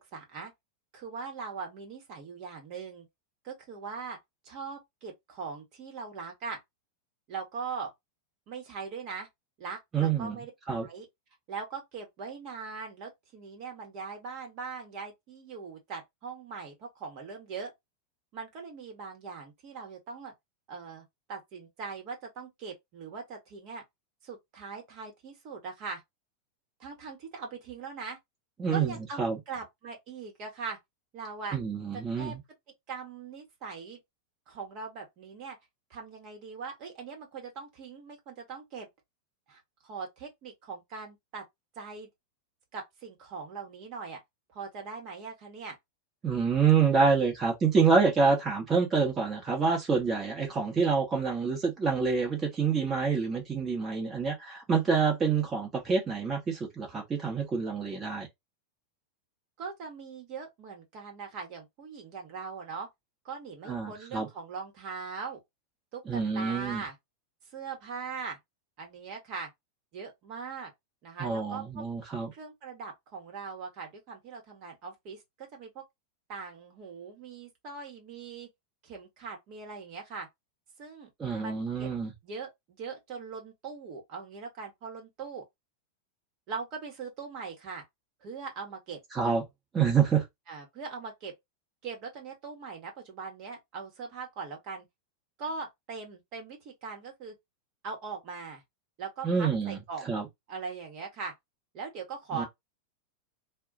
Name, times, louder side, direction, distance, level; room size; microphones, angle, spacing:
voice 1, 0.1-0.5 0.9-3.1 3.4-4.2 4.4-6.6 7.3-7.9 8.5-9.3 9.6-10.5 10.8-11.1 11.5-17.7 18.3-20.3 20.7-23.8 24.2-26.0 26.8-28.2 28.7-29.2 29.5-30.8 31.1-31.6 31.9-32.4 32.9-34.0 34.5-35.6 35.9-38.9 39.5-41.4 41.7-42.1 42.7-44.2 44.5-45.8 59.6-62.9 63.2-65.4 65.9-66.9 67.5-68.4 68.8-69.5 69.9-70.7 71.0-71.8 72.3-75.8 76.3-78.5 78.8-80.3 80.8-81.1 81.4-81.9 82.2-82.5 82.8-85.4 86.5-87.8 88.2-89.0 90.5-91.3 91.8-94.9 95.4-97.3 97.8-98.6 99.0-100.2 100.5-101.3 101.7-102.5, right 5 dB, 40° right, 1.1 m, -40 dB
voice 2, 9.9-10.4 10.7-10.9 28.6-29.4 31.5-32.4 46.2-58.3 63.7-64.3 66.1-66.8 71.2-72.3 81.2-82.1 89.1-89.4 89.7-90.2 99.2-99.8 100.1-100.2 102.3-102.5, right 5 dB, 20° right, 1.0 m, -27 dB
2.3 x 2.2 x 3.9 m
figure-of-eight pair, 90°, 0 cm